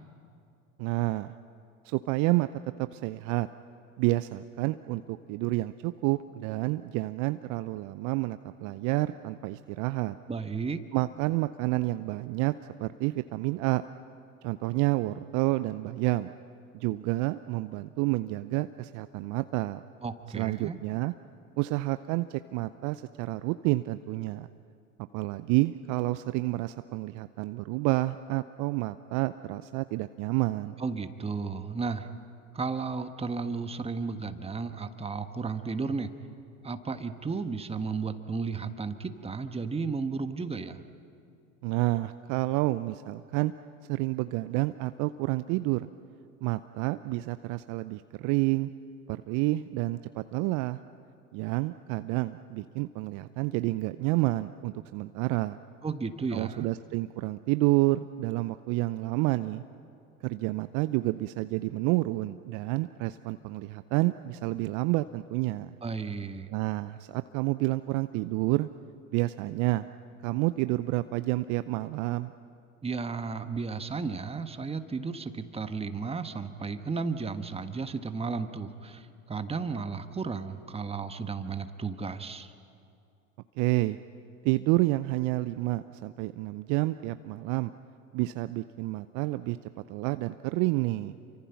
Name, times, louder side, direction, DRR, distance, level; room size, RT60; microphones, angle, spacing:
voice 1, 0.8-1.3 1.8-2.5 2.8-3.5 4.0-10.2 10.9-13.8 14.4-16.3 16.7-19.8 20.3-21.1 21.6-24.5 25.1-30.7 41.6-43.5 43.9-45.9 46.4-48.7 49.1-50.8 51.3-55.6 56.3-59.6 60.2-65.7 66.5-68.7 69.1-69.9 70.2-72.3 83.6-84.0 84.4-87.7 88.1-89.6 89.9-91.2, right 19 dB, 45° right, 13 dB, 0.6 m, -29 dB
voice 2, 10.3-10.8 20.0-20.8 30.8-32.1 32.5-36.1 36.6-40.8 55.8-56.7 65.8-66.5 72.8-82.5, right 4 dB, 15° right, 9 dB, 1.4 m, -34 dB
28.5 x 24.5 x 5.9 m, 2.6 s
hypercardioid pair, 80°, 41 cm